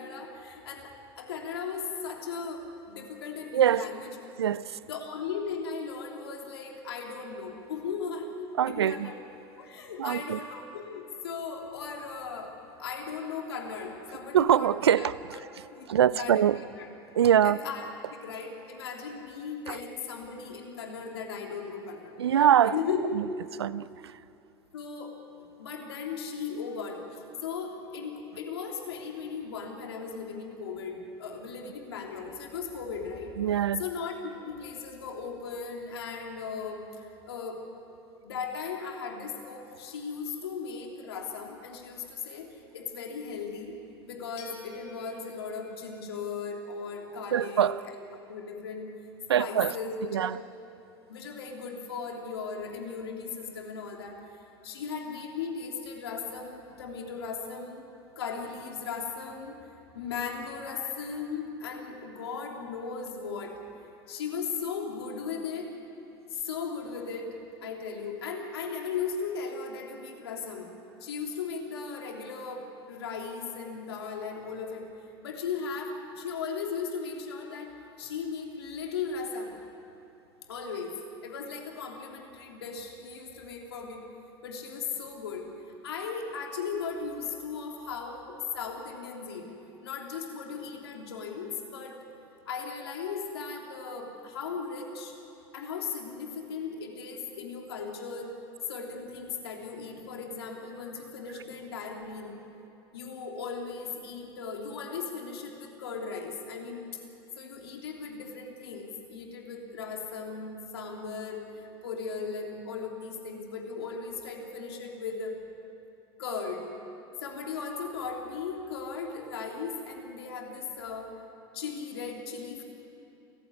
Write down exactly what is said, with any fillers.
And Kannada was such a difficult and new Yes, language for me. yes. The only thing I learned was like I don't know in Okay, Kannada. I okay. don't know. So or uh, I don't know Kannada. Somebody told me Okay, that that's that in funny. Kannada. Yeah, That's ironic, right? Imagine me telling somebody in Kannada that I don't know yeah, it's Kannada. funny. It's funny. So, but then she, oh God. So it it was twenty twenty-one when I was living in COVID, uh, living in Bangalore. So it was COVID, right? So Yes, not many places were open, and uh, uh, that time I had this cook. She used to make rasam, and she used to say it's very healthy because it involves a lot of ginger or pepper, garlic and other different pepper. spices which Yeah. are which are very good for your immunity system and all that. She had made me tasted rasam, tomato rasam, curry leaves rasam, mango rasam, and God knows what. She was so good with it, so good with it, I tell you. And I never used to tell her that you make rasam. She used to make the regular rice and dal and all of it. But she have she always used to make sure that she make little rasam. Always. It was like a complimentary dish she used to make for me. But she was so good. I actually got used to of how South Indians eat. Not just what you eat at joints, but I realized that uh, how rich and how significant it is in your culture, certain things that you eat. For example, once you finish the entire meal, you always eat, uh, you always finish it with curd rice. I mean, so you eat it with different things. Eat it with rasam, sambar, poriyal, and all of these things. But you always try to finish it with uh, curd. Somebody also taught me curd, rice, and they have this uh, chili, red chili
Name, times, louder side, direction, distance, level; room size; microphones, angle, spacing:
voice 1, 0.0-4.1 4.5-4.6 4.9-9.2 9.6-14.7 15.0-15.4 15.7-16.5 16.8-16.9 17.4-22.1 22.6-23.1 23.5-23.6 24.7-25.2 25.6-33.4 33.8-37.6 38.2-43.7 44.1-47.7 48.3-48.9 49.4-50.5 51.1-54.2 54.6-57.9 58.1-59.6 59.9-65.8 66.3-67.3 67.6-70.7 71.0-79.6 80.5-84.1 84.4-85.5 85.8-89.5 89.8-92.0 92.5-95.1 95.5-98.3 98.7-102.4 102.9-107.0 107.4-115.4 116.2-116.7 117.2-121.2 121.5-122.6, left 5 dB, 80° left, 3.2 m, -37 dB
voice 2, 3.5-3.9 4.4-4.8 8.6-9.1 10.0-10.4 14.3-15.2 15.9-16.6 17.2-17.6 19.7-19.8 22.2-22.8 23.1-23.2 23.6-24.1 33.4-33.8 47.3-47.8 49.3-49.8 50.1-50.4, right 10 dB, 85° right, 0.5 m, -23 dB
sound 1, 39.6-40.7 43.5-43.6 44.4-46.0, left 6 dB, 60° left, 3.0 m, -54 dB
28.5 x 15.0 x 9.7 m
hypercardioid pair, 75°, 13 cm